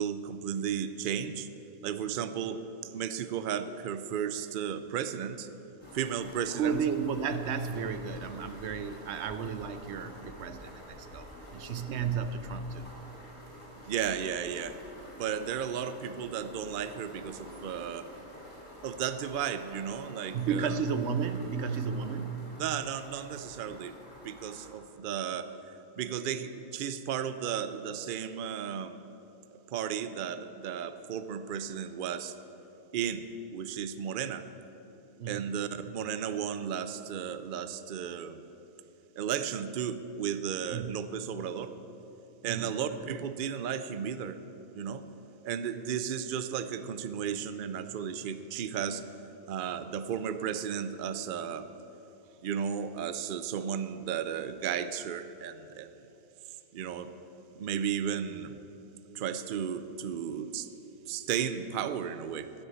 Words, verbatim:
completely change. Like, for example, Mexico had her first uh, president, female president. Well, well that, that's very good. I'm, I'm very, I, I really like your, your president in Mexico. And she stands up to Trump, too. Yeah, yeah, yeah. But there are a lot of people that don't like her because of uh, of that divide, you know? like Because uh, she's a woman? Because she's a woman? No, no, not necessarily. Because of the, because they, she's part of the, the same uh, party that the former president was in, which is Morena. Mm-hmm. And uh, Morena won last uh, last uh, election too with uh, López Obrador, and a lot of people didn't like him either, you know. And this is just like a continuation, and actually she she has uh, the former president as a, you know, as uh, someone that uh, guides her, and, and you know, maybe even tries to to stay in power in a way.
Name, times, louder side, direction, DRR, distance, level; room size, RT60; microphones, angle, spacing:
voice 1, 0.0-1.5 1.8-5.5 5.9-6.8 13.9-14.8 15.2-18.1 18.8-20.8 22.6-29.0 29.7-32.3 32.9-34.5 35.3-38.4 39.2-41.8 42.4-44.4 44.7-45.1 45.4-49.0 49.5-51.7 52.4-55.9 56.7-57.1 57.5-58.6 59.1-60.7 61.1-62.5, right 8 dB, 85° right, 11 dB, 0.4 m, -34 dB
sound 1, 5.8-24.7, left 1 dB, 60° left, 3.3 m, -48 dB
voice 2, 6.5-11.3 11.5-12.9 20.3-22.5 35.2-35.6 40.7-41.0 42.4-42.8, right 6 dB, 60° right, 10 dB, 0.8 m, -33 dB
12.5 x 6.5 x 8.7 m, 3.0 s
omnidirectional pair, 1.5 m